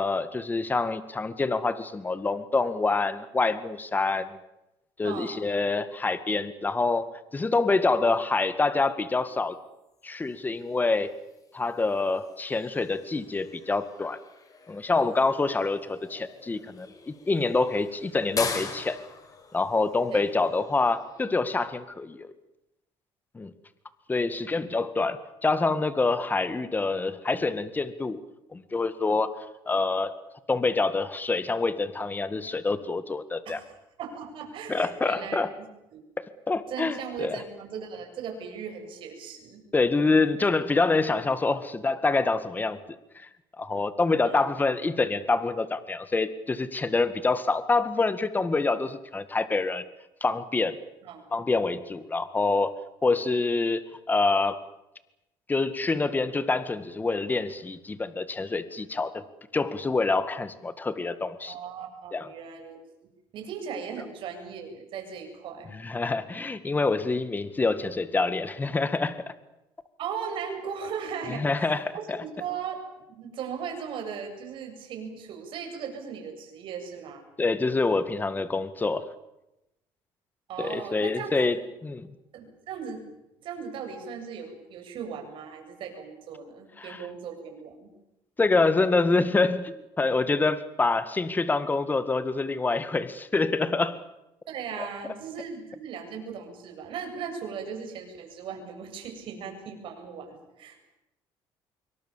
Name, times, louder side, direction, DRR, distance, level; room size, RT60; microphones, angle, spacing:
voice 1, 0.0-4.4 5.0-7.1 7.3-9.6 10.0-11.1 11.5-14.2 14.7-19.0 19.5-22.3 23.3-23.5 24.1-28.2 28.5-29.3 29.7-30.1 30.5-33.6 34.7-35.5 36.2-37.4 39.7-42.8 43.2-43.3 43.6-49.8 50.2-50.8 51.3-52.7 53.0-54.6 55.5-59.2 59.5-61.5 62.1-62.3 65.7-69.2 71.4-72.2 77.4-79.1 80.6-82.1 86.8-87.0 88.4-94.0 94.8-94.9, left 3 dB, 20° left, 12 dB, 1.9 m, -26 dB
voice 2, 5.0-5.5 20.1-20.3 24.4-24.8 33.5-35.4 35.9-36.0 36.7-39.6 44.2-44.5 51.0-51.3 61.5-65.7 70.0-72.8 73.1-77.3 80.5-81.5 82.3-83.0 83.4-87.9 94.5-100.8, right 6 dB, 65° right, 4 dB, 7.7 m, -38 dB
sound 1, 9.9-21.9, left 5 dB, 40° left, 5.4 m, -42 dB
26.0 x 24.0 x 7.4 m, 0.90 s
cardioid pair, 105°, 9 cm